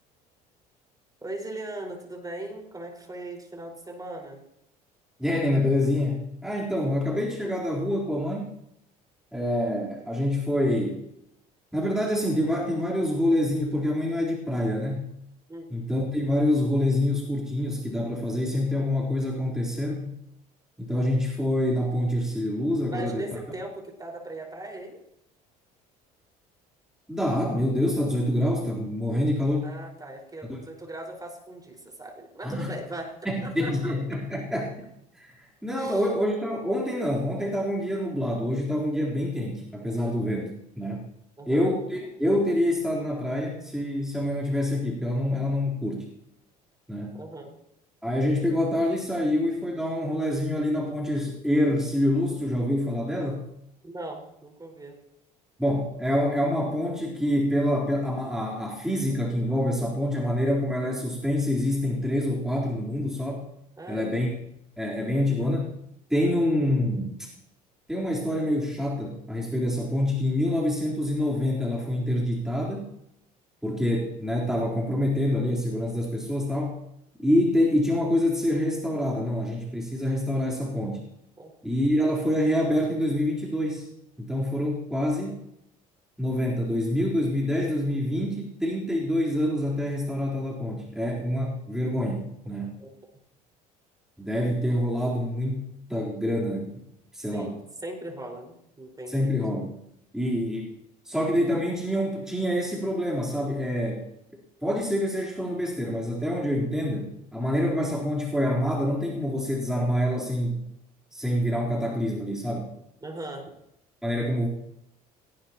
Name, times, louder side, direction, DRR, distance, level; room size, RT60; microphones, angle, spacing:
voice 1, 1.2-4.4 15.5-15.7 22.9-25.0 29.6-33.2 33.4-33.9 35.8-36.1 41.4-41.6 47.2-47.5 53.8-55.0 63.8-64.1 81.4-81.5 92.8-92.9 97.3-97.5 97.8-99.3 113.0-113.5, right 1 dB, 20° right, 1 dB, 4.8 m, -39 dB
voice 2, 5.2-8.5 9.3-11.1 11.7-15.1 15.7-20.1 20.8-23.2 27.1-29.7 30.5-30.6 32.4-32.7 33.3-34.7 35.1-41.0 41.5-46.1 46.9-47.2 48.0-53.5 55.6-63.5 63.9-64.3 64.8-65.8 66.1-67.3 67.9-72.9 73.6-76.8 77.2-81.0 81.6-83.9 84.2-85.4 86.2-92.8 94.2-96.8 97.1-97.5 99.1-99.7 100.1-100.7 101.0-104.0 104.6-110.6 111.1-112.7 114.0-114.5, left 1 dB, 5° right, -4 dB, 3.7 m, -26 dB
18.0 x 17.5 x 2.9 m, 0.79 s
hypercardioid pair, 65°, 20 cm